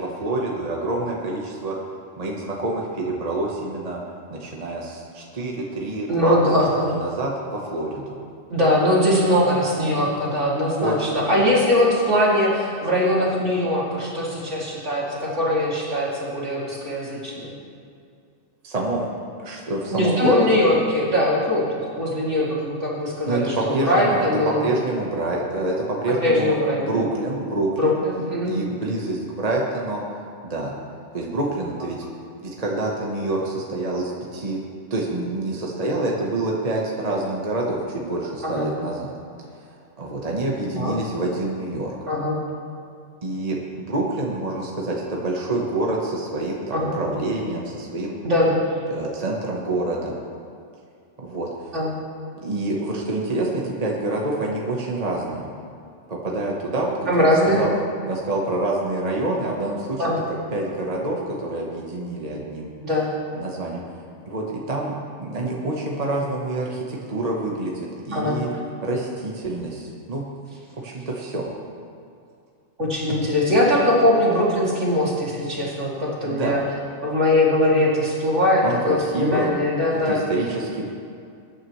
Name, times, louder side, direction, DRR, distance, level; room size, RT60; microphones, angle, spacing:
voice 1, 0.0-1.8 2.2-4.0 4.3-8.2 10.8-11.4 18.6-19.1 19.4-20.5 23.3-28.0 28.5-30.0 30.4-30.7 31.1-32.0 32.4-34.6 34.9-39.1 39.5-39.6 40.0-41.9 43.2-48.1 48.9-50.2 51.2-51.7 52.4-55.5 56.1-57.7 58.1-60.1 60.5-62.7 63.3-64.0 64.3-68.5 68.8-70.3 70.8-71.5 76.2-76.6 78.6-79.6 79.9-80.9, right 2 dB, 30° right, -2 dB, 1.2 m, -27 dB
voice 2, 6.1-6.9 8.5-17.5 19.9-21.6 22.0-24.6 26.2-27.0 27.8-28.6 38.4-38.7 40.8-40.9 42.1-42.4 46.7-47.0 48.2-48.7 51.7-51.9 57.1-57.6 60.0-60.2 62.8-63.1 68.1-68.4 72.8-76.6 77.0-80.2, left 1 dB, 65° right, -6 dB, 3.0 m, -21 dB
20.5 x 9.7 x 3.2 m, 2.4 s
omnidirectional pair, 1.3 m